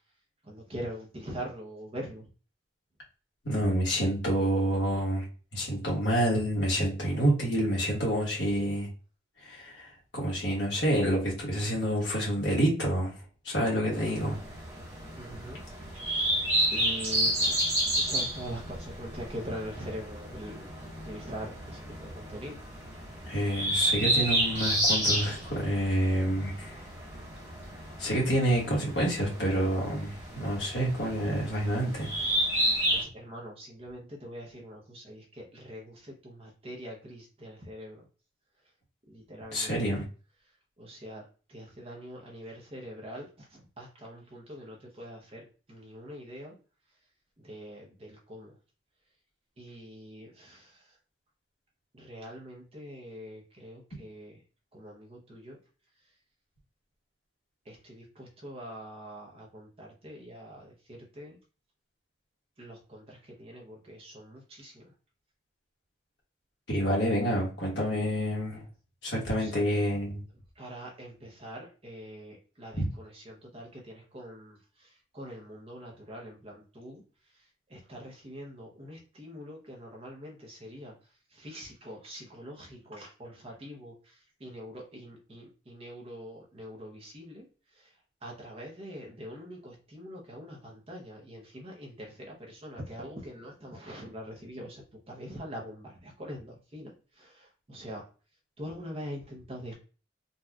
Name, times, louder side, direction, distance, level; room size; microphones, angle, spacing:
voice 1, 0.4-2.3 15.2-15.6 15.9-16.3 16.7-17.7 17.9-22.6 32.9-38.0 39.1-39.8 40.8-46.5 47.4-48.5 49.6-51.0 51.9-54.4 54.7-55.6 57.7-61.4 62.6-64.9 69.3-69.6 70.6-77.0 77.3-77.4 77.7-80.9 81.3-87.5 87.7-87.9 88.2-98.0 98.6-99.7, equal, 30° right, 0.7 m, -43 dB
voice 2, 3.4-5.2 5.5-8.9 9.4-13.1 13.4-14.4 23.3-26.7 28.0-32.1 39.5-40.0 66.7-68.6 69.0-70.2, right 1 dB, 65° left, 1.2 m, -28 dB
sound 1, 13.9-33.0, right 1 dB, 15° right, 1.2 m, -31 dB
4.1 x 2.3 x 2.3 m
head